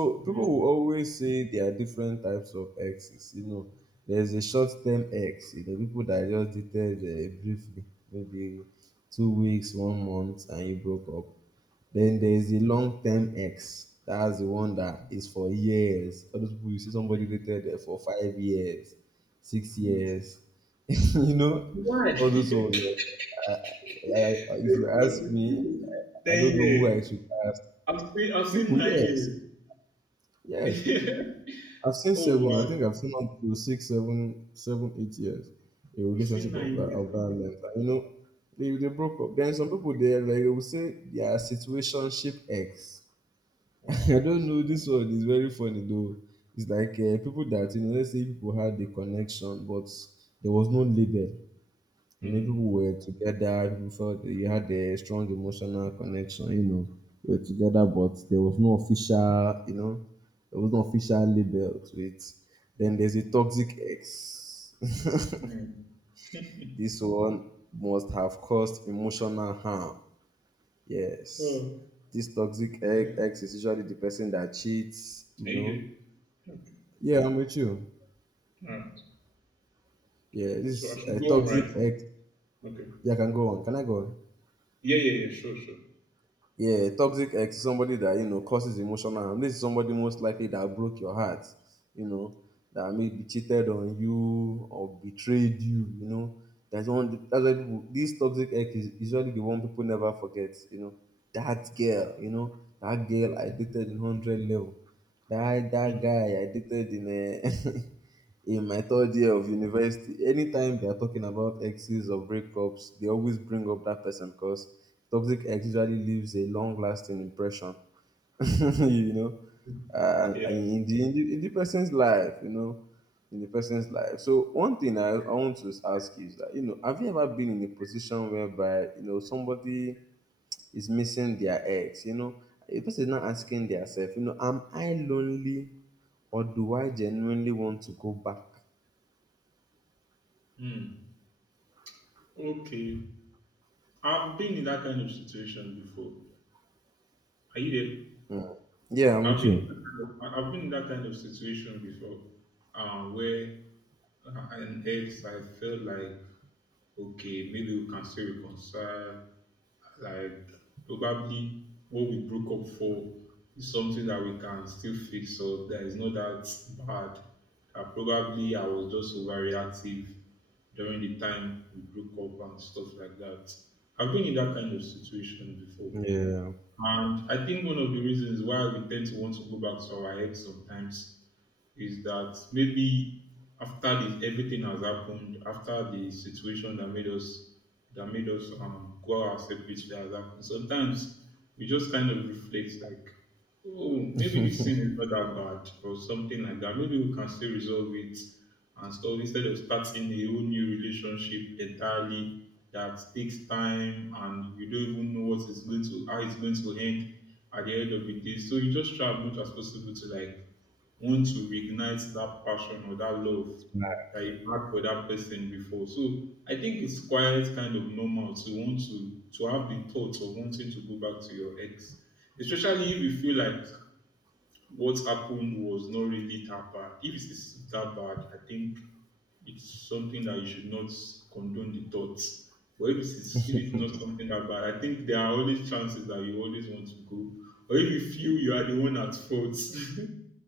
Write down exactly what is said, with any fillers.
So people will always say there are different types of exes. You know, there's a short-term ex. You know, people that just dated uh, briefly, maybe two weeks, one month, and you broke up. Then there's the long-term ex. That's the one that is for years. All those people you see somebody dated uh, for five years, six years. you know, Why? all those ones. Uh, I, I, if you ask me, I, I don't Ten know who I years. should ask. I've seen I've seen People, nine yes, years. yes. I've seen Oh seven. I think wow. I've seen up to six, seven, seven, eight years a I've seen relationship of nine that years. of that length. And, you know, they, they broke up. Then some people there like they will say they are situationship ex. I don't know. This one is very funny though. It's like uh, people that you know. Let's say people had the connection, but there was no label. You know, people Mm. were together. People felt that you had a strong emotional connection. You know, you were together, but there was no official. You know, there was no official label to it. Then there's a toxic ex. Mm. This one must have caused emotional harm. Yes, Oh, this toxic ex ex is usually the person that cheats. You are you know. there? Okay. Yeah, I'm with you. Alright. Yeah, So I this should a go on, toxic right? ex. Okay. Yeah, I can go on. Can I go on? Yeah, yeah, yeah, sure, sure. Yeah, toxic ex is somebody that you know causes emotional harm. This is somebody most likely that broke your heart, you know, that maybe cheated on you or betrayed you, you know. That's one. That's why people. This toxic ex is usually the one people never forget. You know, that girl. You know, that girl I dated in hundred level. That that guy I dated in a in my third year of university. Anytime they are talking about exes or breakups, they always bring up that person because toxic ex usually leaves a long lasting impression, you know, uh, and Yeah. in the, in the in the person's life, you know, in the person's life. So one thing I, I want to ask you is that you know, have you ever been in a position whereby you know somebody is missing their ex? You know, a person is not asking themselves, you know, am I lonely or do I genuinely want to go back? Hmm. Okay. I've been in that kind of situation before. Are you there? Yeah, I'm I've with been in you. that kind of, I've been in that kind of situation before, uh, where uh, an ex I felt like okay, maybe we can still reconcile. Like probably what we broke up for is something that we can still fix, so that is not that bad. Uh, probably I was just overreactive during the time we broke up and stuff like that. I've been in that kind of situation before. Yeah. And I think one of the reasons why we tend to want to go back to our ex sometimes is that maybe after the, everything has happened, after the situation that made us that made us um, go our separate ways has happened, sometimes we just kind of reflect like, oh, maybe this thing is not that bad or something like that. Maybe we can still resolve it and stuff instead of starting a whole new relationship entirely that takes time and you don't even know what is going to how it's going to end at the end of the day. So you just try as much as possible to like want to reignite that passion or that love that you had for that person before. So I think it's quite kind of normal to want to to have the thought of wanting to go back to your ex, especially if you feel like what happened was not really that bad. If it's that bad, I think it's something that you should not condone the thoughts. But if it's if it's not something that bad, I think there are always chances that you always want to go. Or if you feel you are the one at fault,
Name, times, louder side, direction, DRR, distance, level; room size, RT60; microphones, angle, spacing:
voice 1, 0.0-3.6 4.1-7.6 8.1-8.6 9.1-11.3 11.9-18.8 19.5-20.4 20.9-21.7 22.2-22.9 23.4-23.7 24.0-25.6 25.9-27.0 27.3-27.5 28.5-29.1 30.5-30.8 31.8-35.4 35.9-38.1 38.6-43.0 43.9-46.2 46.6-50.1 50.4-51.4 52.2-56.9 57.2-60.0 60.5-62.3 62.8-65.4 66.2-66.4 66.8-67.4 67.7-70.0 70.9-71.6 72.1-75.8 77.0-77.8 80.3-82.0 83.0-84.1 86.6-91.5 92.0-92.3 92.7-96.3 96.7-100.9 101.3-102.5 102.8-104.7 105.3-107.8 108.5-114.7 115.1-117.7 118.4-119.3 119.9-122.7 123.3-130.0 130.7-132.3 132.7-135.7 136.3-138.4 148.3-148.6 148.9-149.6 175.9-176.5 194.2-194.7 213.7-214.1 233.3-233.8, right 2 dB, 20° right, 10 dB, 0.4 m, -28 dB
voice 2, 21.7-23.1 23.6-25.9 26.2-26.9 27.9-29.3 30.6-31.8 32.1-32.7 36.2-37.3 43.8-44.1 52.2-52.5 62.8-63.3 65.5-65.7 66.3-66.8 71.4-71.8 72.9-73.1 75.4-75.9 76.5-76.6 78.6-78.9 80.8-81.6 82.6-82.9 84.8-85.8 105.8-105.9 120.3-120.7 140.6-140.9 142.4-143.0 144.0-146.2 147.5-148.0 149.2-149.6 149.9-152.2 152.7-153.5 154.2-156.1 157.0-159.2 159.8-160.4 160.9-161.6 161.9-163.1 163.6-167.1 167.7-170.0 170.7-173.6 174.0-175.9 176.8-181.1 181.8-183.0 183.6-187.4 187.9-191.1 191.6-193.0 193.6-198.3 198.8-202.3 202.7-207.0 207.5-210.3 211.0-213.5 214.1-221.9 222.4-223.8 224.7-228.7 229.4-232.4 232.8-240.1, right 1 dB, 85° right, -3 dB, 4.4 m, -32 dB
14.5 x 13.0 x 2.9 m, 0.69 s
head